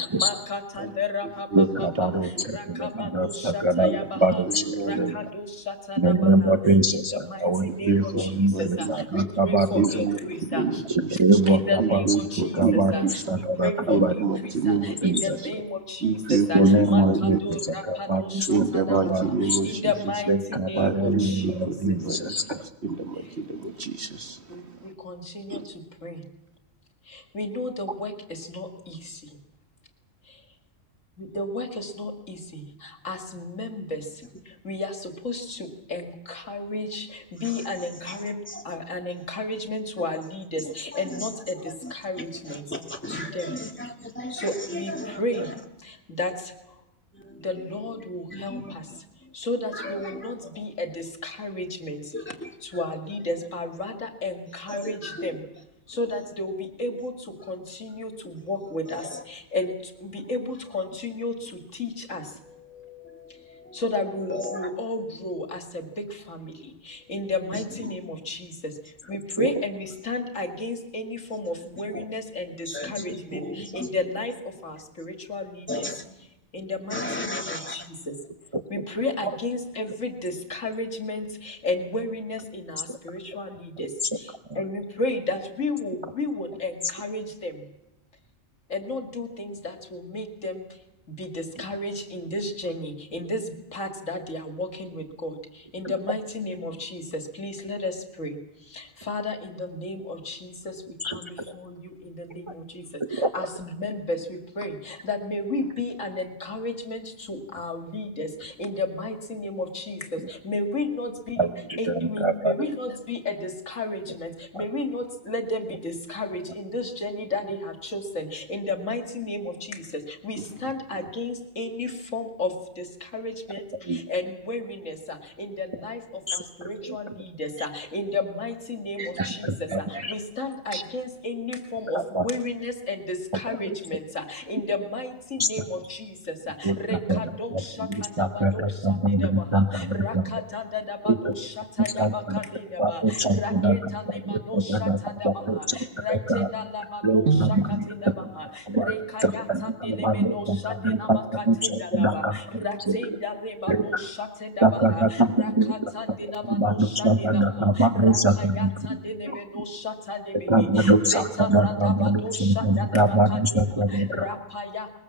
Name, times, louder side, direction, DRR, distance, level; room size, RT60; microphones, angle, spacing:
voice 1, 0.0-2.1 2.5-4.4 4.8-6.5 7.1-8.9 9.1-10.6 11.5-13.0 13.4-21.5 24.5-24.6 25.0-25.6 26.0-26.2 27.3-28.1 28.5-29.0 31.2-32.6 33.0-34.0 34.6-35.6 35.9-37.1 37.3-38.3 38.7-41.6 41.9-42.6 43.1-43.5 44.3-44.9 45.2-45.5 46.2-46.3 47.4-48.6 49.3-52.0 52.7-55.4 55.9-56.5 56.8-57.1 57.5-59.0 59.3-59.7 60.0-61.3 61.8-62.2 63.7-65.8 66.3-66.5 66.9-68.5 69.1-73.4 73.7-74.3 74.6-75.8 76.5-78.1 78.7-83.9 84.6-87.5 88.7-90.6 91.2-93.4 93.7-95.4 95.7-97.0 97.4-98.3 99.1-100.7 101.1-101.3 101.5-102.8 103.3-110.2 110.4-111.4 111.8-119.8 120.2-122.8 123.1-123.6 124.1-125.0 125.4-126.0 126.3-129.5 129.8-137.9 138.2-147.6 147.9-148.5 148.7-157.4 157.8-163.6 163.9-164.9, left 2 dB, 75° left, 4 dB, 2.7 m, -33 dB
voice 2, 1.5-3.9 4.2-5.1 6.0-10.0 10.9-12.0 12.6-14.1 15.0-15.4 16.5-17.6 17.9-18.6 18.9-19.2 19.5-19.6 20.3-22.6 69.4-69.6 78.5-78.6 84.5-84.6 101.0-101.2 103.1-103.3 111.4-112.5 114.5-114.6 123.9-124.0 126.3-126.4 126.9-127.0 129.2-130.1 131.9-132.3 135.4-135.5 136.6-137.2 137.5-140.3 141.0-141.3 142.0-142.4 142.8-143.8 144.2-145.0 145.2-145.8 146.1-146.5 147.0-147.7 148.7-148.9 149.2-151.2 151.5-152.4 152.9-153.0 153.7-154.0 154.6-155.7 156.5-159.0 159.3-159.4 160.5-164.2, right 1 dB, 25° right, 5 dB, 0.9 m, -23 dB
voice 3, 2.1-2.5 3.8-5.1 7.7-8.9 9.7-11.2 11.8-13.5 13.9-15.5 16.0-17.4 18.5-20.1 20.7-22.4 22.8-24.8 25.5-25.6 120.6-121.0 129.0-129.3 129.7-130.0 130.7-130.8 147.3-147.4, right 4 dB, 55° right, 6 dB, 1.7 m, -27 dB
voice 4, 37.4-38.8 40.6-41.9 42.4-45.6 47.1-49.3 49.7-50.6 52.1-52.8 54.7-55.4 55.9-56.0 56.9-57.0 58.4-58.5 58.8-59.2 60.1-60.2 62.4-64.9 66.9-67.1 67.5-67.9 71.8-72.1 72.6-73.0 73.3-73.9 75.7-76.0 76.9-77.9, left 1 dB, 10° left, 2 dB, 2.4 m, -37 dB
21.5 x 21.0 x 7.3 m, 0.93 s
omnidirectional pair, 1.3 m